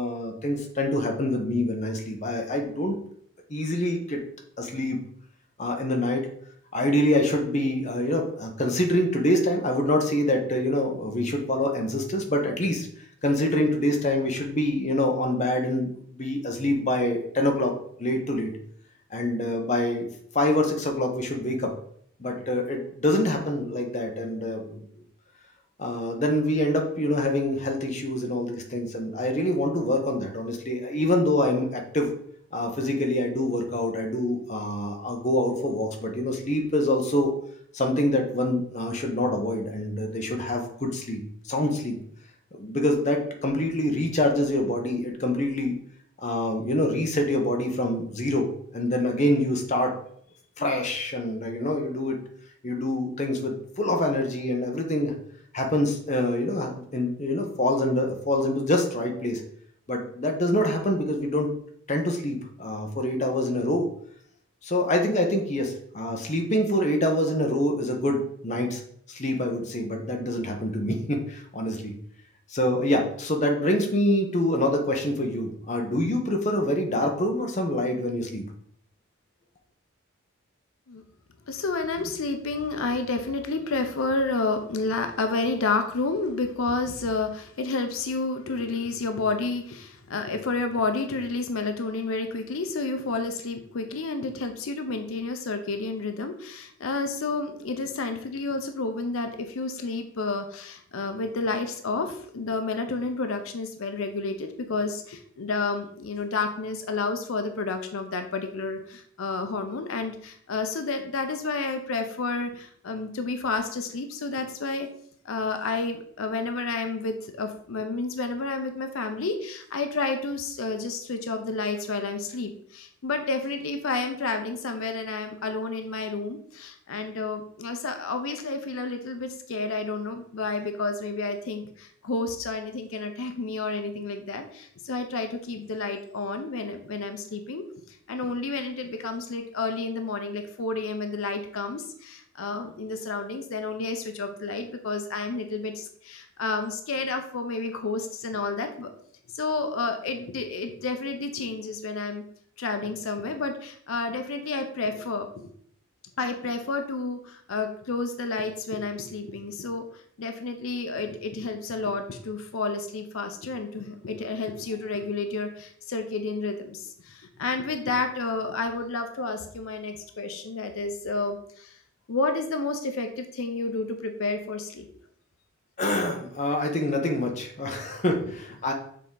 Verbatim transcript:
uh, things tend to happen with me when I sleep. I, I don't easily get asleep uh, in the night. Ideally, I should be, uh, you know, uh, considering today's time, I would not say that, uh, you know, we should follow ancestors, but at least considering today's time, we should be, you know, on bed and be asleep by ten o'clock, late to late. And uh, by five or six o'clock, we should wake up. But uh, it doesn't happen like that. And uh, uh, then we end up, you know, having health issues and all these things. And I really want to work on that, honestly. Even though I'm active uh, physically, I do work out, I do uh, uh, go out for walks, but you know, sleep is also something that one uh, should not avoid. And uh, they should have good sleep, sound sleep, because that completely recharges your body. It completely um, you know, reset your body from zero, and then again you start fresh. And uh, you know, you do it, you do things with full of energy, and everything happens, uh, you know, in, you know, falls under, falls into just right place. But that does not happen because we don't tend to sleep uh, for eight hours in a row. So I think, I think yes, uh, sleeping for eight hours in a row is a good night's sleep, I would say, but that doesn't happen to me, honestly. So yeah, so that brings me to another question for you. Uh, do you prefer a very dark room or some light when you sleep? So when I'm sleeping, I definitely prefer uh, la- a very dark room because uh, it helps you to release your body, uh, for your body to release melatonin very quickly. So you fall asleep quickly, and it helps you to maintain your circadian rhythm. Uh, so it is scientifically also proven that if you sleep uh, uh, with the lights off, the melatonin production is well regulated because the, you know, darkness allows for the production of that particular uh, hormone. And uh, so that that is why I prefer um, to be fast asleep. So that's why uh, I uh, whenever I'm with uh, means whenever I'm with my family, I try to uh, just switch off the lights while I'm asleep. But definitely, if I am traveling somewhere and I'm alone in my room, and uh, so obviously I feel a little bit scared. I don't know why, because maybe I think ghosts or anything can attack me or anything like that. So I try to keep the light on when when I'm sleeping, and only when it, it becomes like early in the morning, like four a m, when the light comes uh, in the surroundings, then only I switch off the light because I'm a little bit um, scared of uh, maybe ghosts and all that. But- So uh, it it definitely changes when I'm traveling somewhere, but uh, definitely I prefer I prefer to uh, close the lights when I'm sleeping. So definitely it, it helps a lot to fall asleep faster, and to, it helps you to regulate your circadian rhythms. And with that, uh, I would love to ask you my next question. That is, uh, what is the most effective thing you do to prepare for sleep? uh, I think nothing much. I,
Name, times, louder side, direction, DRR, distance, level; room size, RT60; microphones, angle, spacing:
voice 1, 0.0-2.9 3.5-4.2 4.6-5.0 5.6-6.3 6.7-12.9 13.2-17.7 18.0-18.5 19.1-20.1 20.3-21.7 22.2-24.8 25.8-32.1 32.5-37.3 37.7-41.2 41.4-42.0 42.6-45.8 46.2-48.5 48.7-49.9 50.6-52.2 52.6-55.1 55.5-59.4 59.9-61.5 61.9-63.9 64.6-68.8 69.1-71.9 72.5-78.4 175.8-178.7, left 1 dB, 35° left, 3 dB, 0.9 m, -26 dB
voice 2, 81.5-114.9 115.2-148.9 149.3-152.2 152.6-155.5 156.2-171.8 172.1-174.9, left 3 dB, 80° left, 7 dB, 0.6 m, -30 dB
6.7 x 3.7 x 3.8 m, 0.63 s
head